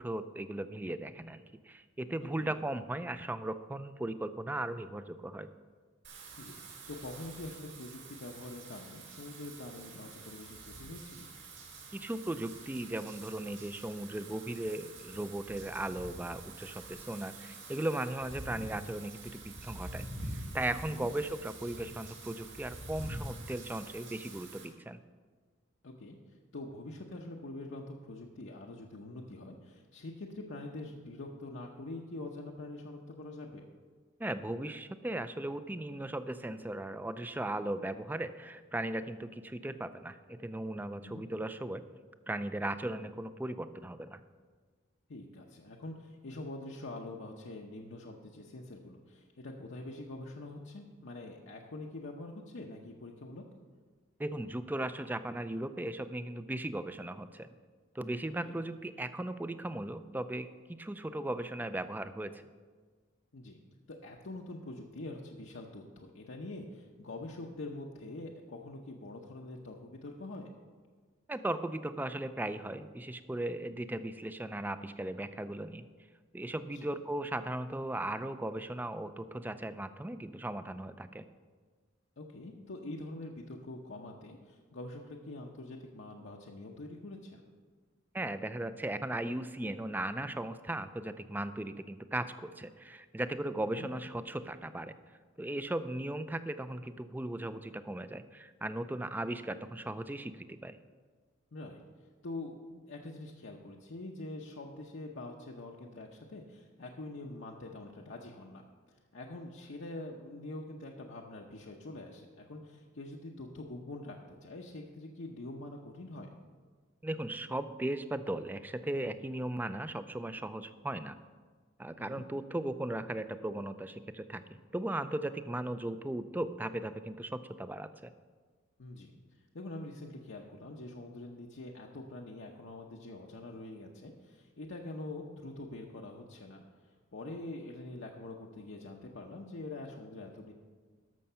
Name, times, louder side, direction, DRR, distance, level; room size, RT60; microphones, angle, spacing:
voice 1, 0.0-1.4 1.7-5.5 11.9-25.0 34.2-41.8 42.3-44.2 54.2-57.5 58.0-62.4 71.3-75.9 76.3-81.2 88.1-95.0 95.4-100.8 117.0-121.2 121.8-124.4 124.7-128.1, right 1 dB, 10° right, 12 dB, 0.4 m, -37 dB
Wind / Rain, 6.0-24.7, right 2 dB, 65° right, 2.8 m, -46 dB
voice 2, 6.4-11.3 20.9-21.1 25.8-33.6 41.0-41.2 45.1-53.4 58.5-58.6 63.3-63.6 63.9-70.5 76.7-76.9 82.2-87.4 93.8-93.9 101.5-101.8 102.2-108.6 109.1-116.3 122.0-122.2 128.8-140.5, left 2 dB, 65° left, 0 dB, 0.8 m, -45 dB
12.5 x 6.5 x 5.6 m, 1.5 s
head